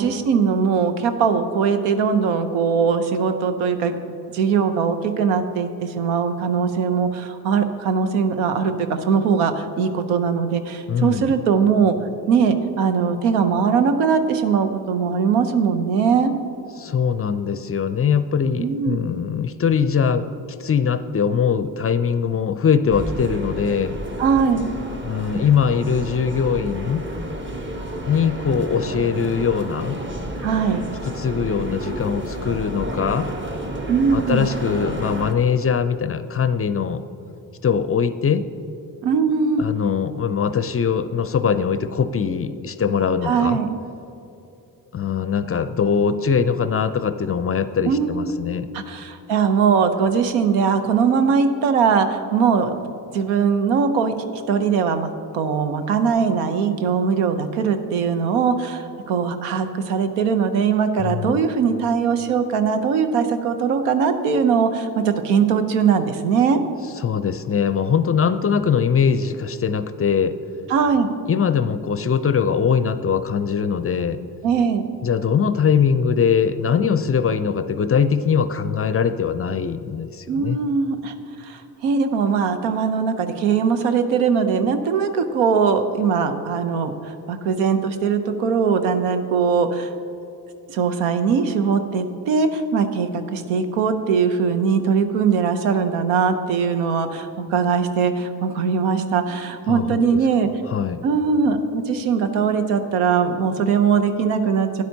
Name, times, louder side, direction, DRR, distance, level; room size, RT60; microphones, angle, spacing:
voice 1, 0.0-3.9 4.3-11.9 12.3-16.3 18.6-19.0 24.2-24.7 30.4-30.8 33.9-34.5 39.0-39.6 43.2-43.7 47.9-48.3 48.7-52.7 53.1-66.6 70.7-71.1 74.4-74.8 80.3-81.1 81.4-89.9 90.7-100.5 101.0-104.8, right 6 dB, 85° right, 8 dB, 0.7 m, -20 dB
voice 2, 10.9-11.3 16.8-20.3 20.6-24.0 25.0-27.0 28.0-30.0 31.0-33.3 34.1-37.0 37.6-38.5 39.6-43.6 44.9-48.7 61.0-61.4 67.0-70.4 71.3-74.2 75.0-80.6 99.7-100.2 100.7-101.0, left 6 dB, 30° left, 12 dB, 0.5 m, -21 dB
sound 1, 22.9-35.3, right 1 dB, 25° right, 1.2 m, -31 dB
12.5 x 9.5 x 2.7 m, 2.8 s
hypercardioid pair, 45°, 47 cm